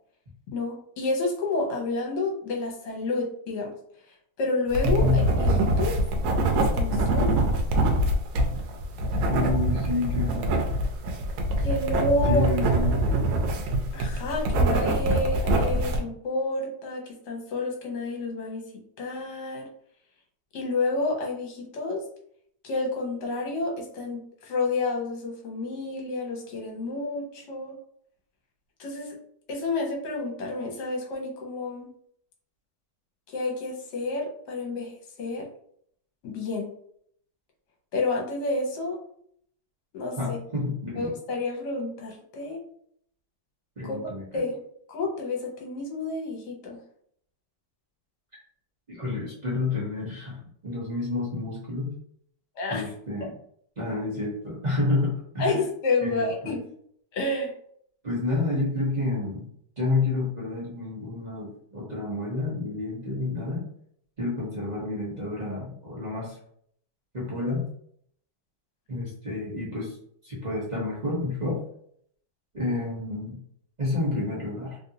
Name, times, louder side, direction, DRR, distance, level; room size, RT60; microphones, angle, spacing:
voice 1, 0.5-3.7 4.4-6.0 6.6-7.5 11.6-12.5 13.9-18.6 19.0-19.7 20.5-22.0 22.6-27.7 28.8-29.1 29.5-31.9 33.3-35.5 36.2-36.7 37.9-39.0 39.9-40.4 41.0-42.6 43.8-44.0 44.3-44.6 44.9-46.8 52.6-52.8 55.4-56.6 57.1-57.5, left 2 dB, 65° left, 0 dB, 1.3 m, -29 dB
sound 1, 4.7-16.0, right 1 dB, 85° right, 1.4 m, -24 dB
voice 2, 4.8-5.2 9.2-10.6 12.2-13.2 40.2-41.1 43.8-44.2 48.3-48.4 48.9-51.9 52.7-53.3 53.8-55.5 56.0-56.6 58.0-59.5 59.8-63.6 64.2-66.4 67.1-67.6 68.9-70.0 70.2-71.6 72.5-73.4 73.8-74.8, left 3 dB, 40° right, -6 dB, 0.6 m, -29 dB
3.4 x 2.6 x 2.7 m, 0.66 s
omnidirectional pair, 2.2 m